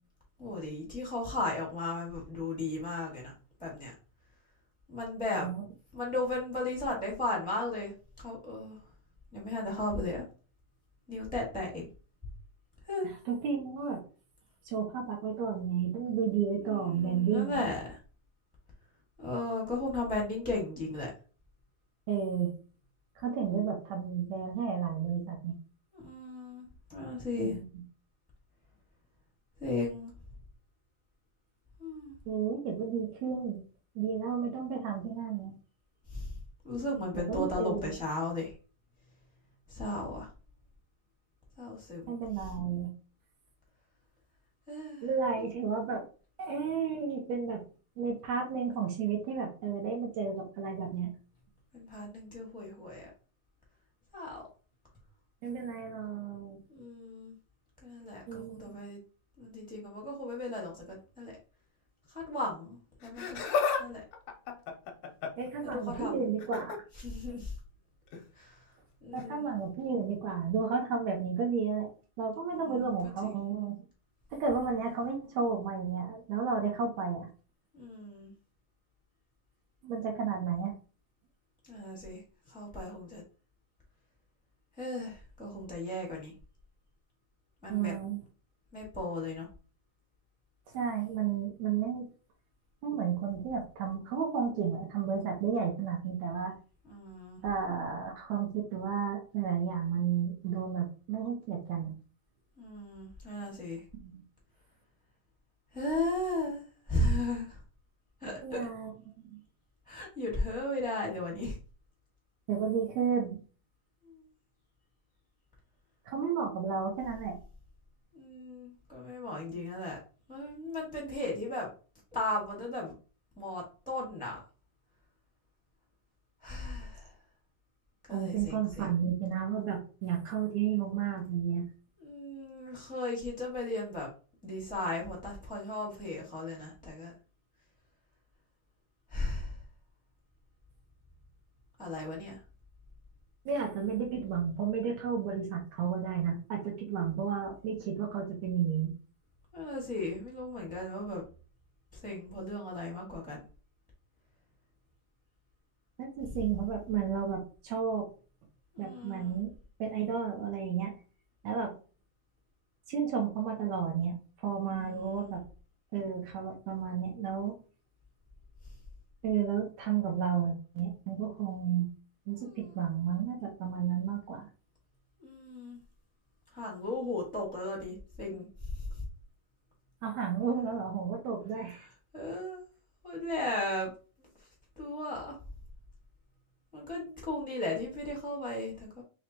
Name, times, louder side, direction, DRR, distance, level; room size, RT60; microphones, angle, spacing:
voice 1, 0.4-3.3 3.6-3.9 4.9-5.5 5.9-8.8 9.3-10.2 11.1-11.9 12.9-13.1 16.6-18.0 19.2-21.1 23.4-23.6 25.9-27.6 29.6-30.1 31.8-32.2 36.1-36.3 36.6-38.5 39.7-40.3 41.6-42.1 44.7-45.1 45.4-45.5 51.7-53.1 54.1-54.4 56.7-57.3 57.8-59.0 59.4-61.3 62.1-63.4 63.8-64.0 65.6-66.2 66.9-67.5 68.3-68.6 69.0-69.6 72.5-72.9 73.2-73.5 77.7-78.3 81.6-82.2 82.5-83.2 84.8-86.3 87.6-87.9 88.7-89.5 96.8-97.4 102.6-103.8 105.7-107.6 108.2-108.7 109.9-111.6 114.0-114.2 118.1-120.0 120.3-121.7 122.1-122.9 123.4-124.4 126.4-127.1 128.1-128.9 132.0-134.1 134.4-137.1 139.1-139.6 141.8-142.4 149.5-151.2 151.9-153.4 158.7-159.4 164.7-165.4 172.4-172.9 175.2-175.8 176.5-179.0 181.7-181.8 182.1-182.6 183.0-183.9 184.2-184.3 184.8-185.3 186.7-189.0, left 2 dB, 5° right, -3 dB, 0.8 m, -36 dB
voice 2, 5.3-5.6 13.3-14.0 14.7-17.6 22.1-22.5 23.2-25.5 27.4-27.8 32.3-33.6 34.0-35.5 37.2-37.9 42.1-42.9 45.0-46.0 46.4-47.6 48.0-51.1 55.4-56.6 58.3-58.8 65.4-66.8 69.1-71.9 72.2-73.9 74.3-77.3 79.8-80.7 87.7-88.2 90.7-92.1 92.8-96.5 97.4-101.9 104.0-104.2 108.4-109.4 112.5-113.4 116.1-117.4 128.1-131.7 143.5-148.9 156.0-158.1 158.8-159.5 159.8-160.9 161.4-161.7 162.9-164.2 164.4-165.4 165.9-167.6 169.2-171.9 172.3-174.5 180.0-181.9, right 7 dB, 75° right, 1 dB, 2.1 m, -32 dB
Laughter, 63.0-63.8 64.1-65.5 66.4-66.8 68.1-68.3 69.2-69.3, left 5 dB, 75° left, 2.0 m, -32 dB
5.2 x 3.2 x 2.9 m, 0.37 s
omnidirectional pair, 3.4 m